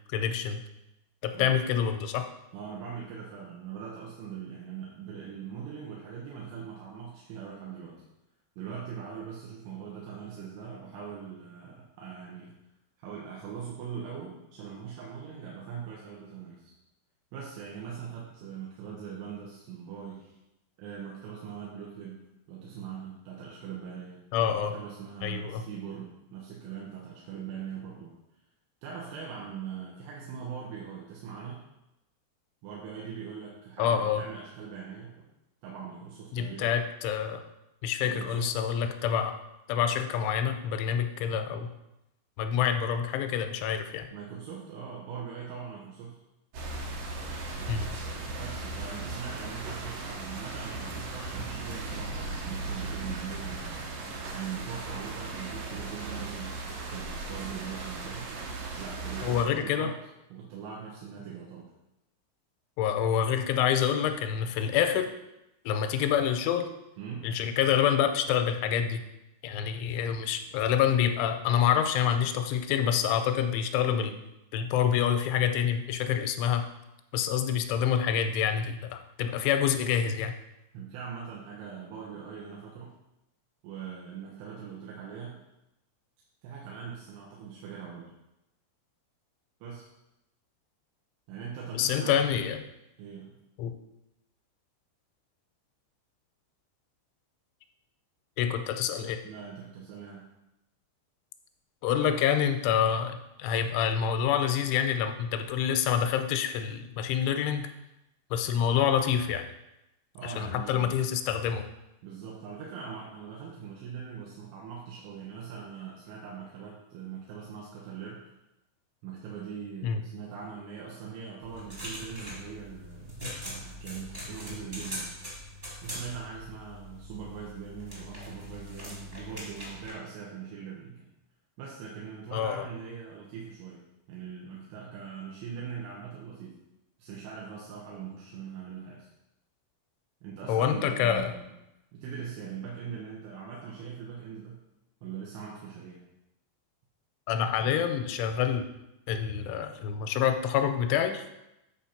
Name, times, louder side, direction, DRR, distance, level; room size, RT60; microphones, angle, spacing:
voice 1, 0.1-0.6 1.2-2.3 24.3-24.7 25.2-25.6 33.8-34.2 36.3-37.4 37.8-39.4 39.7-41.7 42.4-44.1 47.7-47.9 59.2-59.9 62.8-65.1 65.7-66.7 67.2-69.0 69.4-74.2 74.5-76.7 77.1-80.4 91.7-92.6 93.6-93.7 98.4-99.2 101.8-107.7 108.3-109.5 110.2-111.6 119.8-120.0 132.3-132.7 140.5-141.4 147.3-148.7 149.1-151.2, left 8 dB, 85° left, 7 dB, 3.1 m, -27 dB
voice 2, 2.5-8.1 8.6-12.5 13.0-16.7 17.3-20.4 20.8-22.2 22.5-24.2 24.7-28.2 28.8-31.6 32.6-35.3 35.6-36.7 38.0-38.5 44.1-46.2 48.4-58.3 58.8-60.0 60.3-61.7 67.0-67.3 80.7-82.9 83.6-85.4 86.4-88.1 89.6-89.9 91.3-92.4 93.0-93.3 99.2-100.2 110.2-111.0 112.0-118.2 119.0-125.1 125.8-131.1 131.6-133.8 134.1-136.6 137.0-139.1 140.2-141.5 141.9-144.6 145.0-146.0, right 7 dB, 85° right, -3 dB, 3.5 m, -41 dB
sound 1, 46.5-59.4, right 3 dB, 70° right, 2.0 m, -37 dB
sound 2, 121.4-129.9, equal, 30° right, 1.0 m, -42 dB
8.9 x 4.4 x 5.7 m, 0.90 s
omnidirectional pair, 5.4 m